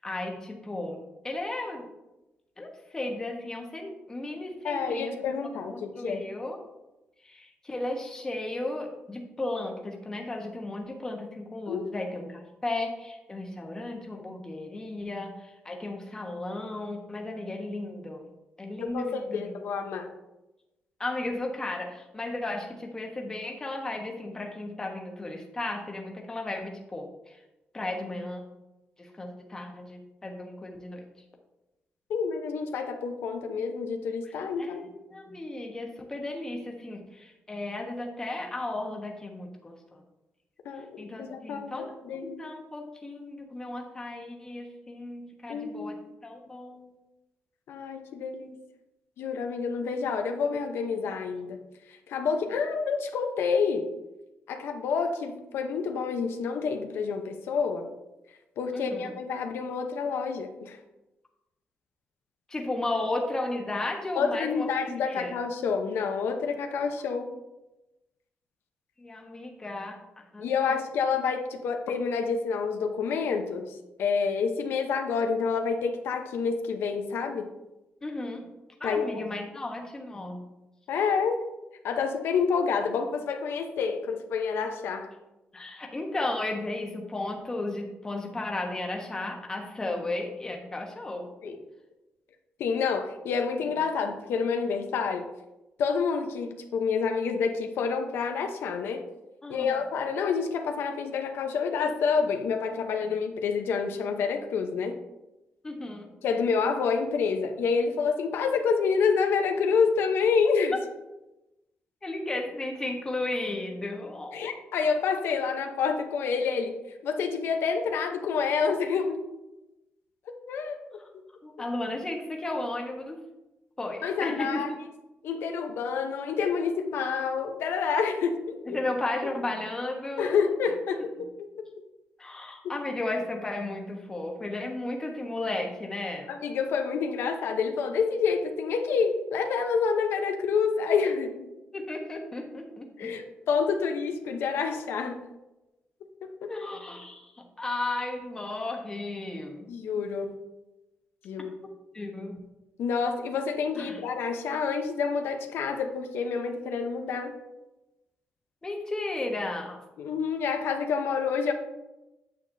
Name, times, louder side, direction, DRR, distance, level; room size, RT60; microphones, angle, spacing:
voice 1, 0.0-1.8 2.6-5.2 5.7-6.6 7.2-18.3 18.6-19.5 21.0-27.4 27.7-28.4 29.0-31.0 34.2-34.3 34.6-34.8 35.1-40.0 41.0-46.9 58.7-59.1 62.5-65.4 69.0-70.8 78.0-78.4 78.8-80.4 85.5-91.5 99.4-99.8 105.6-106.1 112.0-114.4 121.0-121.1 121.4-123.2 123.8-124.8 128.7-130.4 131.2-131.3 132.2-136.3 141.7-143.1 146.5-149.7 151.6-152.4 153.7-154.0 158.6-159.8, left 2 dB, 15° left, 1 dB, 1.0 m, -34 dB
voice 2, 4.6-6.2 11.7-11.8 18.8-20.1 32.1-34.9 40.6-42.5 45.5-46.1 47.7-48.5 49.2-51.6 51.9-53.9 54.5-57.9 58.6-60.8 64.2-67.3 70.4-77.5 78.8-79.2 80.9-81.4 81.8-85.1 91.4-91.6 92.6-95.3 95.8-99.0 99.5-105.0 106.2-110.8 114.3-116.8 117.0-119.2 120.5-120.8 124.0-124.7 125.2-128.8 130.2-131.0 132.6-132.7 136.3-141.5 143.0-145.2 146.0-146.5 149.7-150.4 151.2-151.5 152.8-157.3 160.0-161.5, left 5 dB, 90° left, 5 dB, 0.8 m, -28 dB
8.7 x 8.2 x 2.7 m, 0.99 s
wide cardioid pair, 165°, 4 cm